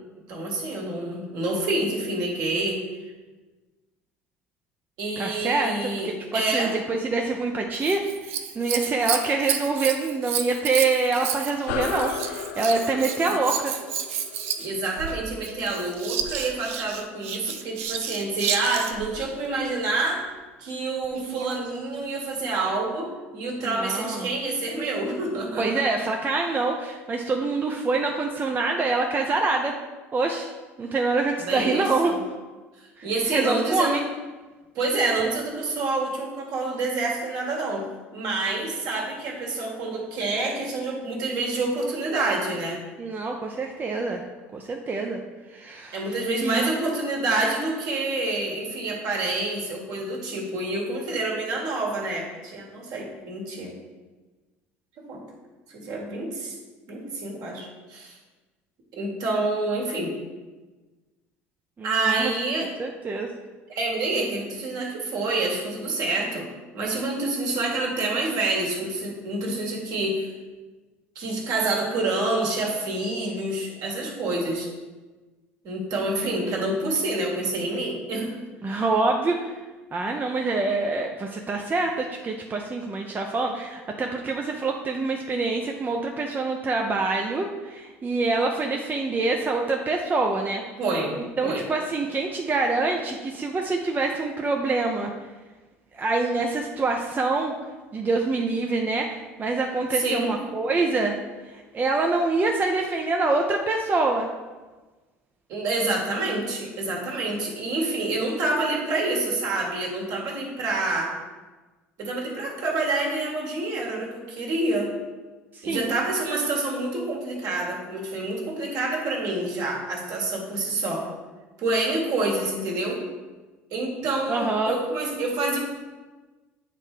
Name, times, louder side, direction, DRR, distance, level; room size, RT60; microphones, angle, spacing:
voice 1, 0.3-2.8 5.0-6.8 14.6-20.2 20.6-25.9 31.4-32.2 32.8-34.0 34.8-37.8 38.1-42.8 45.9-53.7 55.0-55.2 55.7-56.5 56.9-58.1 58.9-60.1 61.8-62.7 63.7-66.5 66.7-70.3 71.2-74.7 75.6-78.4 90.8-91.2 91.4-91.6 99.9-100.3 105.5-111.1 112.0-114.9 115.6-121.1 121.6-123.0 123.7-125.6, right 2 dB, 55° right, -1 dB, 1.8 m, -27 dB
voice 2, 5.2-5.7 6.0-13.7 23.6-24.3 25.6-29.7 30.1-30.5 30.8-32.1 33.0-34.0 43.0-44.2 44.5-45.2 45.5-46.0 46.4-46.7 61.8-62.3 62.8-63.3 76.2-76.7 78.6-79.6 79.9-90.6 91.4-95.1 95.9-97.5 97.9-101.2 101.5-104.3 115.5-116.0 124.3-124.7, right 3 dB, 25° right, 2 dB, 0.6 m, -26 dB
Scissors, 7.7-19.1 21.0-21.7 22.4-22.5, right 9 dB, 75° right, 0.5 m, -31 dB
sound 1, 11.7-16.5, left 9 dB, 70° left, 0.4 m, -36 dB
8.5 x 3.2 x 5.0 m, 1.3 s
hypercardioid pair, 65°, 7 cm